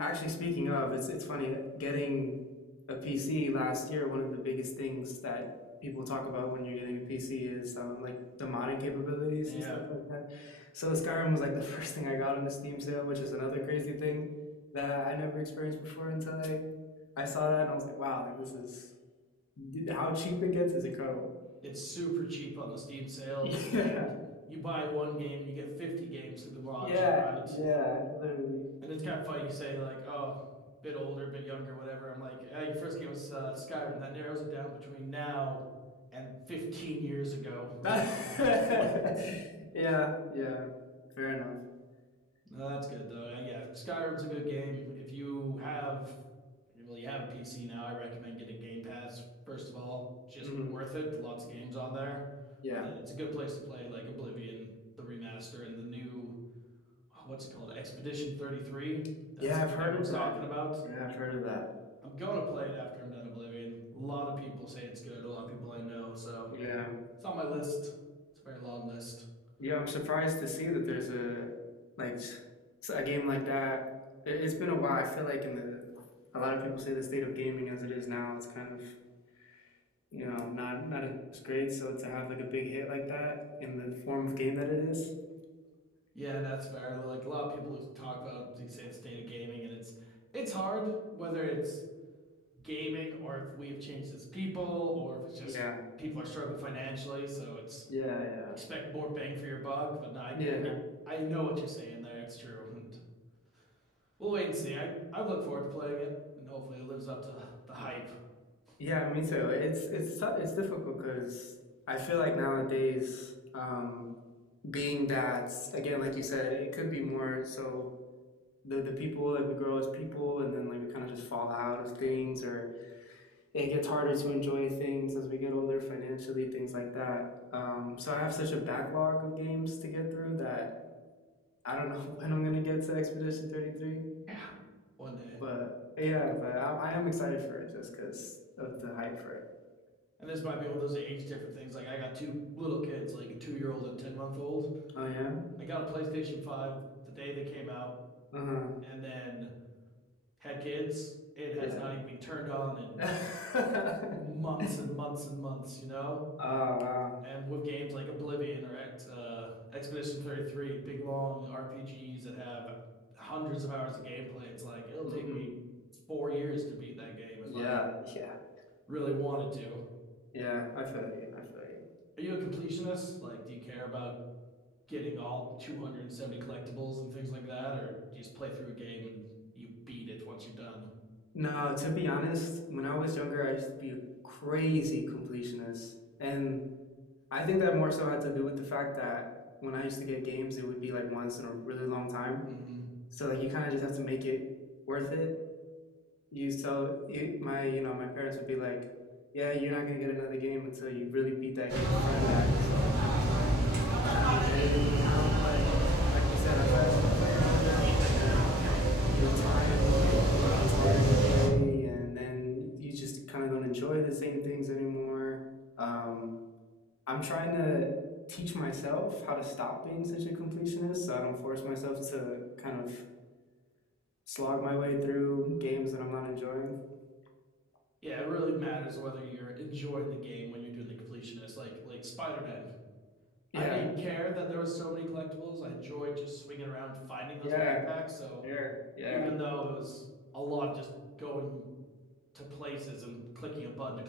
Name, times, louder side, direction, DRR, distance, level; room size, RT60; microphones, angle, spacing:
voice 1, 0.0-2.3 2.9-5.5 5.8-8.1 8.4-14.2 14.7-16.6 17.2-18.9 19.6-21.3 23.4-24.1 26.8-28.6 37.8-40.7 41.2-41.6 50.4-50.8 52.6-52.9 59.4-60.3 60.8-61.7 66.5-67.0 69.6-71.6 72.0-72.4 72.8-73.8 74.3-76.0 76.3-78.9 79.4-79.5 80.1-85.1 95.4-95.9 97.9-98.6 100.3-100.8 108.8-111.5 111.9-114.1 114.6-117.9 118.6-122.6 123.1-123.2 123.5-130.7 131.6-134.0 135.4-139.4 145.0-145.4 148.3-148.7 151.6-151.8 153.0-154.2 154.6-154.7 156.4-157.2 165.0-165.5 167.4-168.4 170.3-171.8 181.3-184.0 184.2-185.9 186.2-186.6 187.3-189.3 189.6-192.4 193.1-194.4 194.9-195.3 196.3-198.8 199.3-202.9 204.1-205.7 206.1-215.4 215.8-216.3 217.1-217.9 218.3-223.0 224.3-226.7 233.5-233.9 237.4-237.8 238.4-239.3, left 2 dB, 75° left, 3 dB, 0.5 m, -34 dB
voice 2, 9.5-9.8 21.6-23.9 24.5-27.4 28.8-30.4 30.8-35.6 36.1-38.1 38.4-38.9 42.5-46.1 46.7-52.2 52.7-54.7 55.0-56.3 57.1-59.0 59.4-59.5 59.8-60.8 62.0-66.8 67.2-67.9 68.4-69.2 86.1-91.8 92.6-95.6 96.0-97.8 98.6-100.7 101.1-102.9 103.5-103.6 104.2-108.2 108.7-108.8 134.3-134.5 135.0-135.4 140.2-144.8 145.6-147.9 148.8-149.5 150.4-153.0 154.1-156.2 157.2-162.7 163.1-165.5 166.1-167.8 168.9-169.8 172.2-174.1 174.9-179.2 179.5-180.9 192.4-192.9 201.1-201.2 228.0-232.7 233.5-238.4 239.1-240.1 240.3-240.9 241.2-241.6 242.3-244.0, right 1 dB, ahead, -7 dB, 0.8 m, -39 dB
sound 1, 201.7-211.5, equal, 50° right, 1.0 m, -27 dB
4.3 x 2.1 x 2.7 m, 1.4 s
head